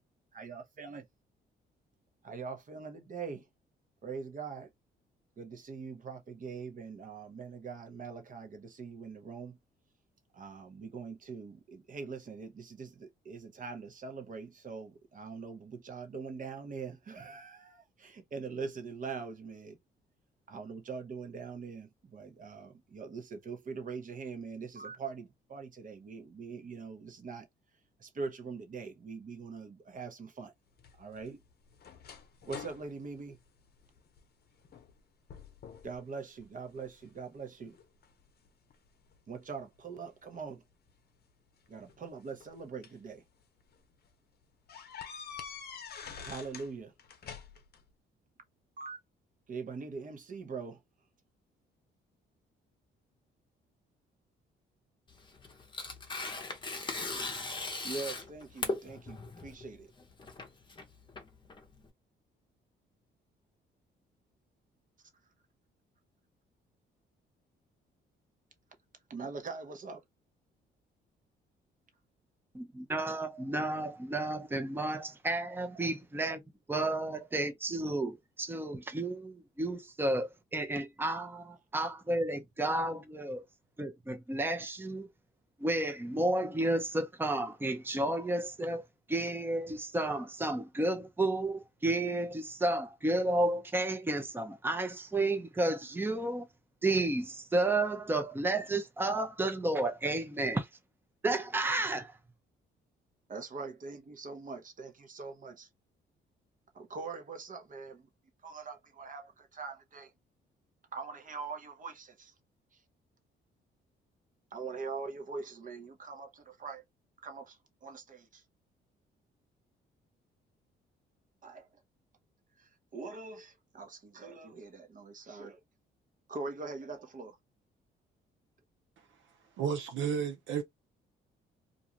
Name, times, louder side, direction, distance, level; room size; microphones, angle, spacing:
voice 1, 0.3-1.1 2.2-3.5 4.0-4.7 5.4-9.6 10.3-19.8 20.5-27.5 28.0-30.5 31.0-31.4 32.5-33.4 35.8-37.8 39.3-40.6 41.7-43.2 46.2-46.9 48.8-49.0 49.5-50.8 57.8-59.9 69.1-70.0 103.3-105.7 106.7-108.1 108.4-110.1 110.9-112.3 112.7-112.8 114.5-116.8 117.2-118.4 121.4-121.7 122.6-125.6 126.3-127.4, right 4 dB, 40° right, 0.9 m, -43 dB
sound 1, 30.8-34.2 34.6-35.0 35.3-36.0 36.4-37.1 37.7-39.2 40.3-40.4 41.7-43.1 43.6-43.7 44.0-44.1 44.7-46.7 47.0-47.8, left 7 dB, 55° left, 0.7 m, -47 dB
Tearing, 55.1-61.9, left 3 dB, 25° left, 0.8 m, -39 dB
voice 2, 72.5-76.4 76.7-83.4 83.8-85.1 85.6-88.8 89.1-96.5 96.8-100.7 101.2-102.2, right 2 dB, 10° right, 0.6 m, -32 dB
voice 3, 129.6-130.6, right 7 dB, 75° right, 0.6 m, -32 dB
2.6 x 2.3 x 2.9 m
cardioid pair, 90°, 20 cm